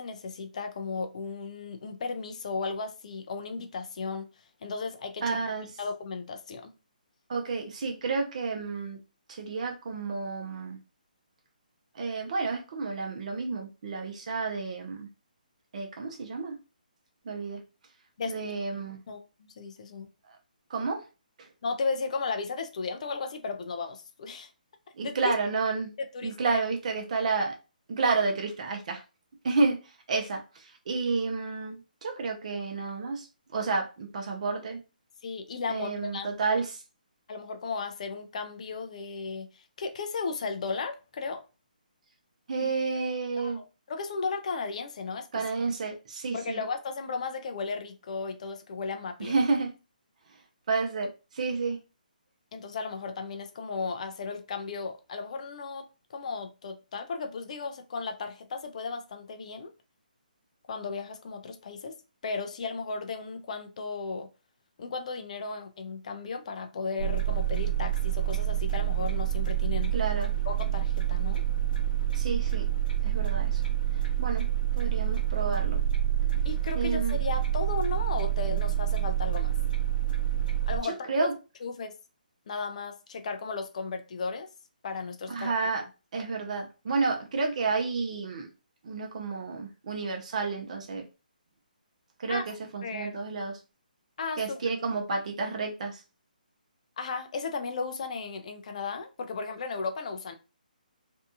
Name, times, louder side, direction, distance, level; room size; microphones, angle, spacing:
voice 1, 0.0-4.3 4.6-5.4 5.8-6.7 18.2-18.4 19.1-20.1 21.6-24.5 25.0-25.3 26.1-26.6 35.2-36.3 37.3-41.4 42.6-42.7 43.4-45.4 46.3-49.4 52.5-55.9 56.1-59.7 60.7-62.0 62.2-64.3 64.8-70.0 70.5-71.4 76.4-79.6 80.7-81.3 81.6-81.9 82.5-84.5 84.8-85.5 92.3-92.4 92.8-93.1 94.2-94.6 97.0-100.4, left 4 dB, 50° left, 0.5 m, -35 dB
voice 2, 5.2-5.7 7.3-9.0 9.3-10.8 11.9-15.1 15.7-16.6 17.2-17.6 18.3-19.0 20.7-21.0 21.4-21.5 24.9-25.9 26.2-27.6 27.9-29.0 29.4-33.3 33.5-34.8 35.7-36.8 42.5-43.6 45.3-46.6 49.2-49.7 50.7-51.8 69.9-70.3 72.1-72.7 73.0-73.6 74.2-74.5 74.7-75.8 76.7-77.3 80.8-81.4 85.3-85.8 86.1-88.5 88.8-91.0 92.2-93.6 94.4-96.0, right 4 dB, 50° right, 0.7 m, -30 dB
sound 1, 67.0-80.8, right 12 dB, 70° left, 0.8 m, -27 dB
2.6 x 2.3 x 2.6 m
hypercardioid pair, 155°, 5 cm